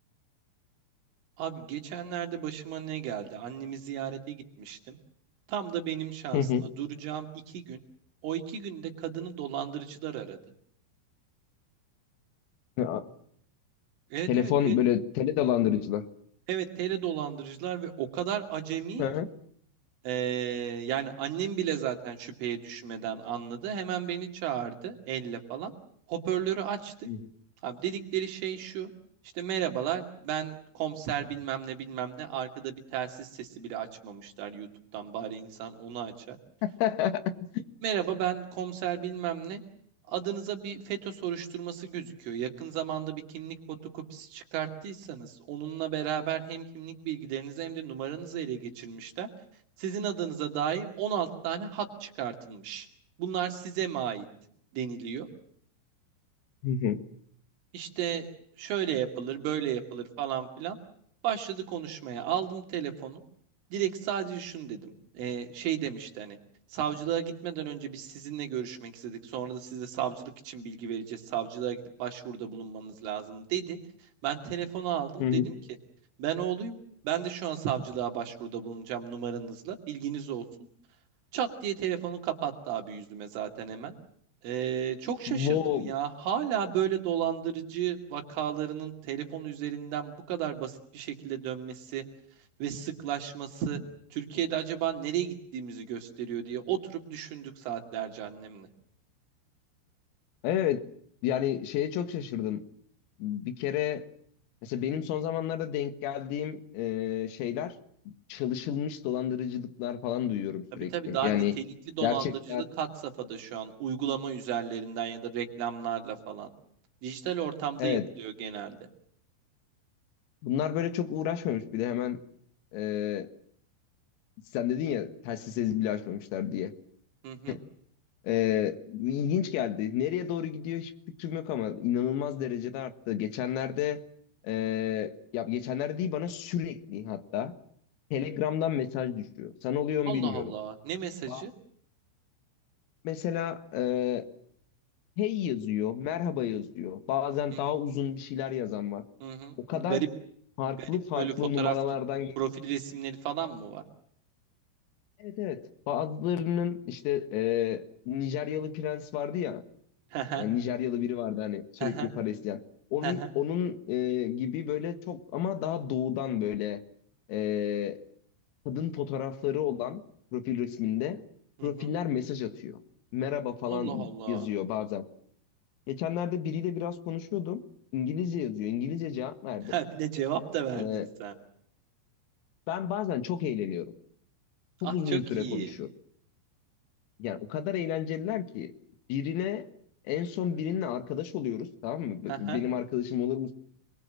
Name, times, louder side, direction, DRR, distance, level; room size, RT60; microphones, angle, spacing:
voice 1, 1.4-5.0 5.5-7.8 8.2-10.4 14.1-14.8 16.5-19.0 20.0-25.7 26.1-27.1 27.6-28.9 29.4-34.7 34.9-36.4 37.8-39.6 40.1-43.6 43.9-49.3 49.8-52.9 53.2-54.3 54.7-55.3 57.7-58.3 58.6-60.8 61.2-63.2 63.7-66.4 66.7-75.5 76.2-76.8 77.0-80.4 81.3-83.9 84.4-92.0 92.6-93.8 94.1-98.7 110.7-112.9 113.2-116.5 117.0-118.8 127.2-127.6 140.0-141.5 147.5-147.6 149.2-150.1 150.6-150.9 151.2-151.7 152.4-153.8 160.1-160.5 161.8-162.1 163.0-163.3 171.6-171.9 173.7-174.5 179.7-181.3 184.8-185.7 192.3-192.6, right 9 dB, 70° right, 4 dB, 4.8 m, -34 dB
voice 2, 6.3-6.6 12.8-13.1 14.3-16.1 19.0-19.3 27.1-27.2 36.6-37.4 56.6-57.0 75.2-75.5 85.3-85.9 100.4-100.9 101.2-102.6 103.2-104.1 104.6-107.8 108.3-111.6 112.0-112.7 117.8-118.1 120.4-122.2 122.7-123.3 124.5-126.7 127.5-127.6 128.2-130.9 131.2-134.0 134.4-137.5 138.1-140.5 141.3-141.4 143.1-144.3 145.2-149.0 149.6-150.0 150.6-152.4 155.2-159.6 160.4-162.6 162.9-166.8 167.3-168.0 168.7-170.0 170.3-171.2 171.6-172.8 173.1-175.1 175.9-177.6 177.9-179.7 180.8-181.1 182.7-183.9 184.8-185.9 187.2-188.7 189.1-189.7 190.1-193.5, left 10 dB, 90° left, 10 dB, 4.4 m, -30 dB
28.0 x 22.0 x 7.6 m, 0.66 s
omnidirectional pair, 5.9 m